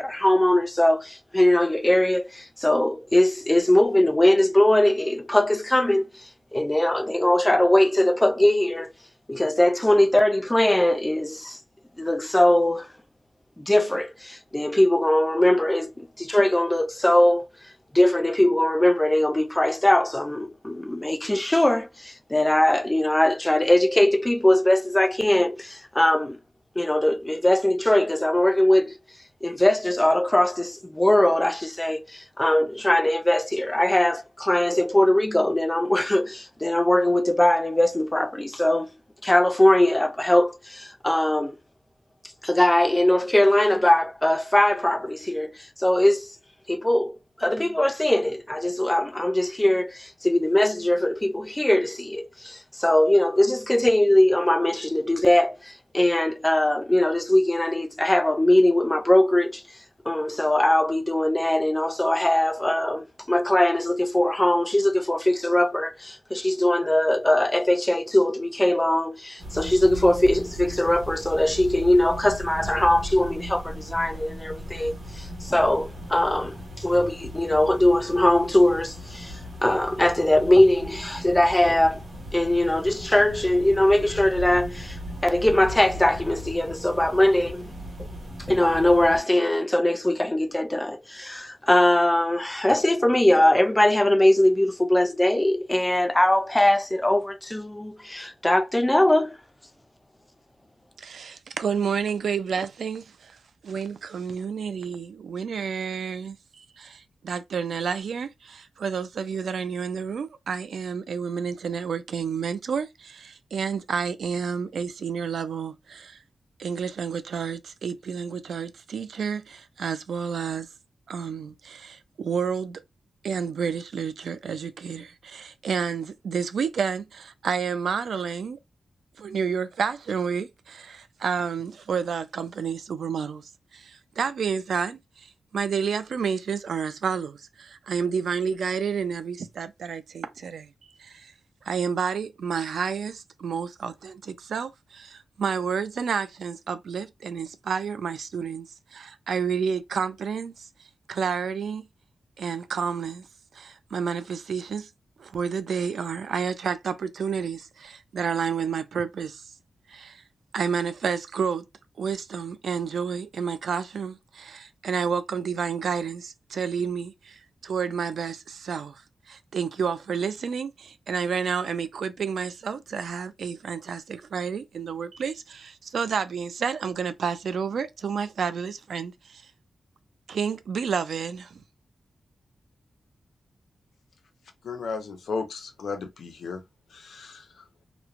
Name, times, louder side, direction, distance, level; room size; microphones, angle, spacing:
voice 1, 0.0-8.9 9.3-11.6 12.0-12.9 13.6-17.5 17.9-26.4 26.8-28.9 29.4-38.9 39.2-41.5 42.4-46.3 46.7-59.8 60.1-82.0 82.3-87.7 88.0-88.1 88.5-99.4, left 1 dB, 10° left, 0.3 m, -21 dB
sound 1, 69.4-89.2, equal, 45° right, 1.2 m, -37 dB
voice 2, 101.0-103.4 103.6-116.2 116.6-120.7 121.1-122.8 123.2-128.6 129.2-140.7 141.0-141.3 141.7-148.7 148.9-150.7 151.1-151.8 152.4-153.3 153.5-154.9 155.2-159.4 159.9-160.2 160.5-161.7 162.0-169.0 169.3-179.4 180.3-181.6, right 6 dB, 85° right, 0.3 m, -30 dB
voice 3, 184.6-186.6 186.9-187.6, left 4 dB, 90° left, 0.6 m, -34 dB
3.0 x 2.0 x 2.4 m
wide cardioid pair, 170°, 0 cm